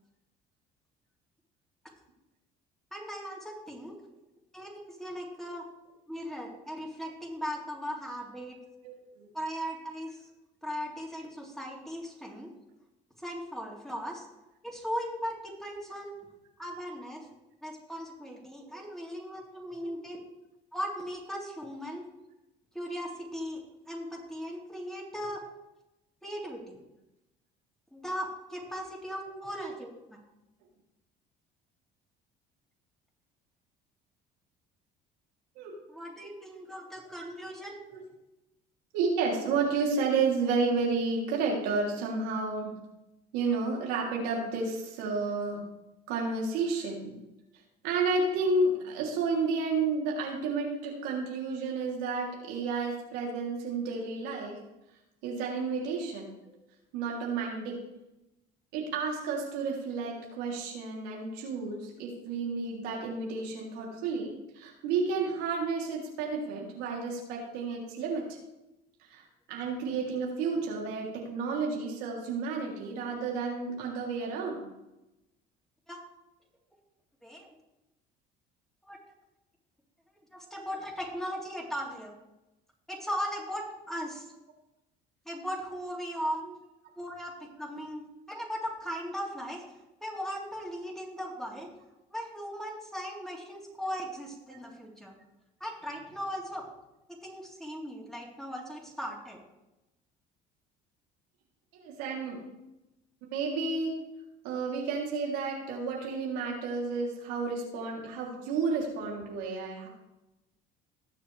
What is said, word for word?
And I also think air is a, like a mirror, a reflecting back our habits, prioritize, priorities and society strengths and fall flaws. Its true impact depends on awareness, responsibility, and willingness to maintain what makes us human: curiosity, empathy, and creator creativity. The capacity of moral judgment. What do you think of the conclusion? Yes, what you said is very, very correct, or somehow, you know, wrap it up this uh, conversation. And I think uh, so, in the end, the ultimate conclusion is that A I's presence in daily life is an invitation, not a mandate. It asks us to reflect, question, and choose if we meet that invitation thoughtfully. We can harness its benefit while respecting its limit and creating a future where technology serves humanity rather than other way around. Yeah, way, but it isn't just about the technology at all here. It's all about us, about who we are, who we are becoming, and about the kind of life we want to lead in the world where humans and machines coexist in the future. And right now also, I think same here. Right now also it started. Yes, and maybe uh, we can say that uh, what really matters is how respond, how you respond to A I.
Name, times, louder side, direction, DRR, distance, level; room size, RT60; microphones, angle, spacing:
voice 1, 2.9-4.0 4.5-5.6 6.1-8.6 9.3-10.2 10.6-12.5 13.2-14.3 14.6-16.2 16.6-17.2 17.6-20.2 20.7-22.0 22.7-25.4 26.2-26.7 27.9-30.2 35.9-37.8 75.9-76.0 77.2-77.5 78.9-79.0 80.3-82.2 82.9-84.3 85.3-86.4 86.9-89.6 90.0-91.7 92.1-95.1 95.6-96.6 97.2-99.4, equal, ahead, -2 dB, 3.6 m, -38 dB
voice 2, 29.3-29.7 35.5-35.7 37.9-38.0 38.9-42.7 43.3-45.6 46.1-47.1 47.8-54.6 55.2-56.3 56.9-57.8 58.7-68.2 69.1-69.2 69.5-74.7 86.4-86.5 94.5-94.6 101.8-102.4 103.3-103.9 104.4-109.9, right 4 dB, 90° right, -2 dB, 3.0 m, -31 dB
19.0 x 7.0 x 3.3 m, 0.94 s
supercardioid pair, 85°, 20 cm